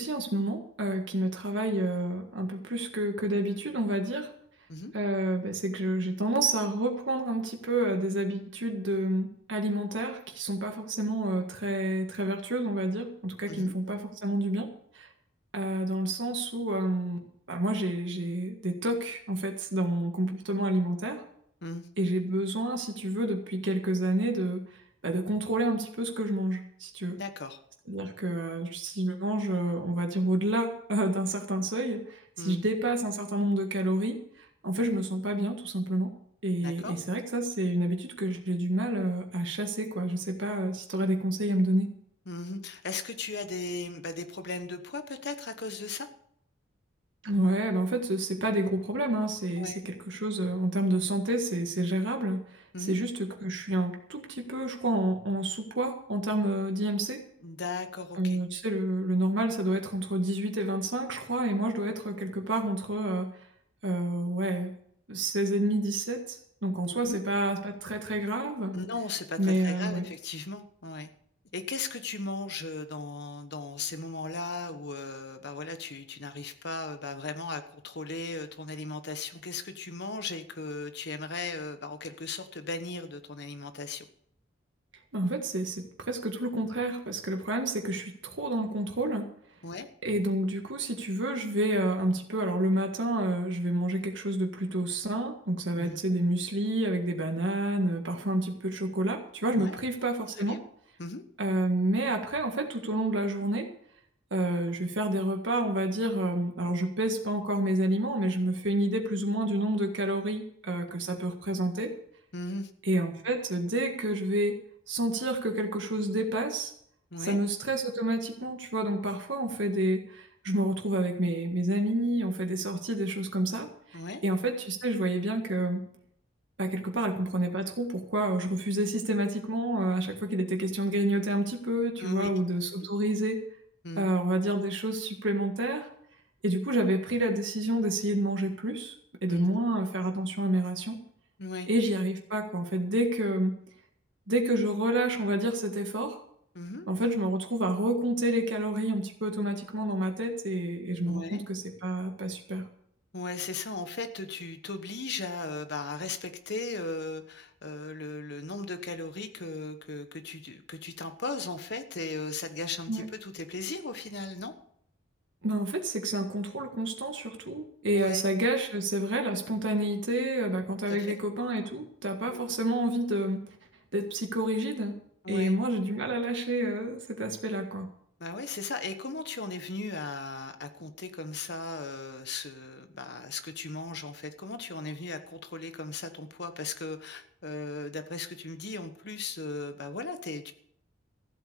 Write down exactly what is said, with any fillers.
Aussi en ce moment, heu, qui me travaille, heu, un peu plus que que d'habitude, on va dire, Mmh mh. heu, bah, c'est que je j'ai tendance à reprendre un petit peu, heu, des habitudes de, mmh, alimentaires qui sont pas forcément, heu, très très vertueuses, on va dire. En tout cas, qui Mmh me mh. font pas forcément du bien. Heu, dans le sens où, hem, bah, moi j'ai j'ai des tocs, en fait, dans mon comportement alimentaire Mmh. et j'ai besoin, si tu veux, depuis quelques années de, bah, de contrôler un petit peu ce que je mange, si tu veux. D'accord. C'est-à-dire que, heu, si je mange, heu, on va dire au-delà, heu, d'un certain seuil, si je Mmh. dépasse un certain nombre de calories, en fait, je me sens pas bien, tout simplement et et D'accord. c'est vrai que ça, c'est une habitude que j'ai du mal, heu, à chasser, quoi. Je sais pas, heu, si tu aurais des conseils à me donner? Mmh mh. Est-ce que tu as des, bah, des problèmes de poids peut-être à cause de ça? Ouais, bah, en fait, heu, c'est pas des gros problèmes, hein, c'est Ouais. c'est quelque chose, heu, en termes de santé, c'est c'est gérable. Mmh C'est mh. juste que je suis un tout petit peu, je crois, en en sous-poids en termes, heu, d'IMC. D'accord, OK. Heu, tu sais, le le normal, ça doit être entre dix-huit et vingt-cinq, je crois et moi, je dois être quelque part entre, heu heu, ouais, seize et demi, dix-sept. Donc en soi, Mmh mh. c'est pas c'est pas très, très grave, Non, c'est pas très, mais très heu, grave, ouais. effectivement, ouais et qu'est-ce que tu manges, heu, dans dans ces moments-là où, heu, bah, voilà, tu tu n'arrives pas, heu, bah, vraiment à contrôler, heu, ton alimentation? Qu'est-ce que tu manges et que tu aimerais, heu, bah, en quelque sorte, bannir de ton alimentation? En fait, c'est c'est presque tout le contraire parce que le problème, c'est que je suis trop dans le contrôle Ouais. et donc du coup, si tu veux, je vais, heu, un petit peu alors le matin, heu, je vais manger quelque chose de plutôt sain, donc ça va être, tu Mmh. sais, des mueslis avec des bananes, heu, parfois un petit peu de chocolat, tu vois? Je me Ouais, prive pas très bien. forcément, Mmh mh. heu, mais après, en fait, tout au long de la journée, heu, je vais faire des repas, on va dire, hem, alors je pèse pas encore mes aliments, mais je me fais une idée plus ou moins du nombre de calories, heu, que ça peut représenter Mmh mh. et en fait, dès que je vais sentir que quelque chose dépasse, ça me Ouais. stresse automatiquement, tu vois? Donc parfois, on fait des je me retrouve avec mes mes amis, on fait des sorties, des choses comme ça Ouais. et en fait, tu sais, je voyais bien que, bah, quelque part, elle comprenait pas trop pourquoi, heu, je refusais systématiquement, heu, à chaque fois qu'il était question de grignoter un petit peu, tu vois? Oui. Ou de s'autoriser, heu, Mmh. on va dire des choses supplémentaires et du coup, j'avais pris la décision d'essayer de manger plus et de Mmh mh. moins, heu, faire attention à mes rations Ouais. et j'y arrive pas, quoi. En fait, dès que dès que je relâche, on va dire, cet effort, Mmh mh. en fait, je me retrouve à recompter les calories un petit peu automatiquement dans ma tête et et je me rends compte Ouais. que c'est pas pas super. Ouais, c'est ça, en fait, tu t'obliges à, heu, bah, à respecter, heu heu, le le nombre de calories que que que tu tu que tu t'imposes, en fait et heu, ça te gâche un petit Ouais. peu tous tes plaisirs au final, non? Bah, en fait, c'est que c'est un contrôle constant surtout et heu, Ouais, ça gâche, c'est vrai, la spontanéité, heu, bah, quand tu es tout à avec des fait. copains et tout, tu as pas forcément envie de d'être psychorigide et Ouais. moi, j'ai du mal à lâcher, heu, cet aspect-là, quoi. Bah, ouais, c'est ça et comment tu en es venu à à compter comme ça, heu, ce bah, ce que tu manges, en fait? Comment tu en es venu à contrôler comme ça ton poids? Parce que, heu, d'après ce que tu me dis, en plus, heu, bah, voilà, tu es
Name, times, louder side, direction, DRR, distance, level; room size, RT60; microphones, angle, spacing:
voice 1, 0.0-4.3 4.9-14.7 14.9-15.1 15.5-21.2 22.0-24.6 25.0-27.2 27.9-36.1 36.4-41.9 47.2-57.2 58.2-63.3 63.8-64.7 65.1-68.8 69.4-70.1 85.1-89.3 90.0-100.6 101.4-103.7 104.3-111.9 112.9-114.5 114.9-116.7 117.2-125.8 126.6-133.4 134.0-135.9 136.4-138.9 139.2-141.0 141.7-143.5 144.3-146.2 146.9-152.6 162.9-163.0 165.4-173.4 173.9-174.9 175.3-177.9, right 1 dB, 70° right, 3 dB, 1.7 m, -29 dB
voice 2, 27.1-27.6 32.4-32.6 36.6-36.9 42.3-46.1 49.6-49.8 52.7-53.0 57.4-58.4 66.8-67.2 68.7-71.1 71.5-84.0 89.6-89.9 95.8-96.0 99.6-99.8 100.4-100.6 101.0-101.2 112.3-112.7 117.1-117.4 123.9-124.2 132.0-132.4 133.8-134.1 139.3-139.6 141.4-141.7 146.5-146.9 151.0-151.4 153.1-164.5 167.9-168.2 170.9-171.1 172.3-172.5 175.2-175.6 178.2-190.5, left 3 dB, 60° left, 9 dB, 1.3 m, -37 dB
14.5 x 8.1 x 6.9 m, 0.66 s
head